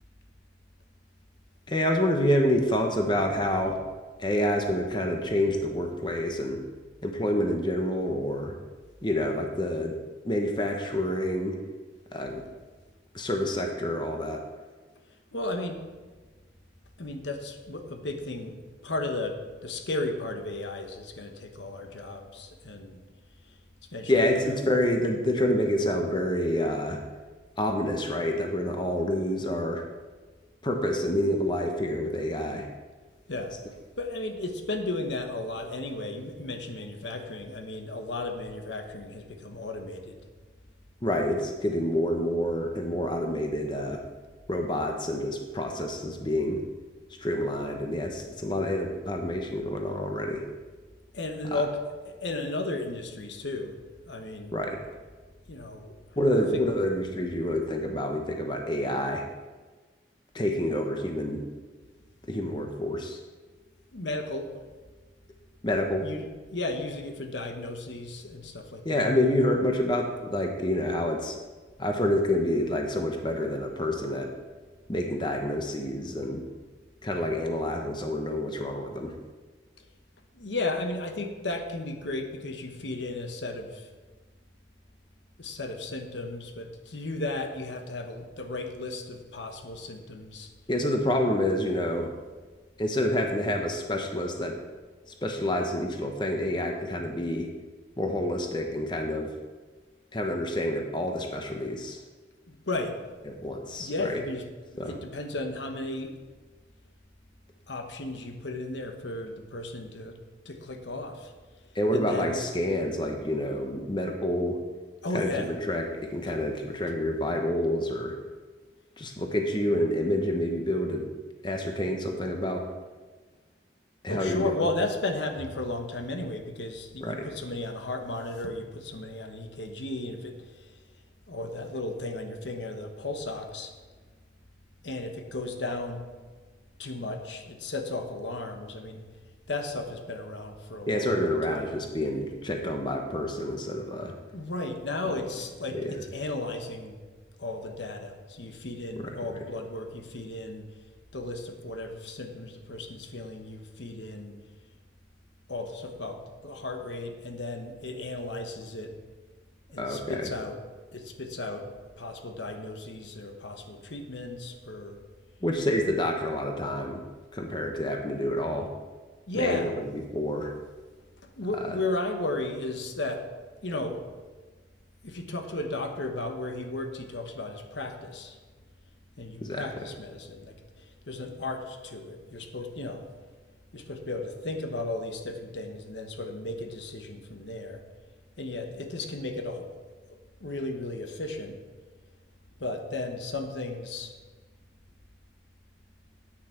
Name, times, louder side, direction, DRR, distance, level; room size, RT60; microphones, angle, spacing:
voice 1, 1.7-3.8 4.2-6.6 7.0-8.5 9.0-10.0 10.2-11.6 12.1-12.4 13.1-14.4 24.1-27.0 27.6-29.8 30.6-32.7 41.0-44.0 44.5-46.6 47.2-50.4 51.5-51.6 54.5-54.8 56.2-59.2 60.3-61.4 62.3-63.2 65.6-66.1 68.8-71.4 71.8-74.3 74.9-76.4 77.0-79.1 90.7-92.1 92.8-94.6 95.2-97.5 98.0-99.3 100.1-102.0 103.3-104.1 104.8-105.0 111.7-114.6 115.1-118.2 119.0-121.0 121.4-122.7 124.0-124.7 127.0-127.3 140.9-144.1 145.7-145.9 149.0-149.2 159.8-160.3 165.4-167.0 167.3-168.7 169.3-170.5 171.6-171.8 179.4-179.7, left 1 dB, 25° left, 3 dB, 0.9 m, -28 dB
voice 2, 15.3-15.8 17.0-18.5 18.8-23.0 23.9-24.1 33.3-33.6 34.0-40.1 51.1-51.8 52.0-53.7 54.1-54.5 55.5-56.0 63.9-64.5 66.0-69.3 80.3-83.9 85.4-90.5 102.5-103.0 103.8-104.5 104.8-106.1 107.7-110.2 110.4-111.3 111.9-112.4 115.0-115.5 116.3-116.4 124.1-130.7 131.3-133.7 134.8-136.0 136.8-139.1 139.5-141.8 144.3-147.0 147.4-150.7 151.1-154.4 155.5-158.9 159.7-160.6 160.9-161.7 162.0-165.0 169.3-169.7 171.4-173.2 173.6-174.0 175.0-178.4 179.2-183.0 183.7-187.8 188.4-189.7 190.4-191.6 192.6-194.1, left 2 dB, 80° left, 5 dB, 1.1 m, -34 dB
10.0 x 8.8 x 4.5 m, 1.3 s
head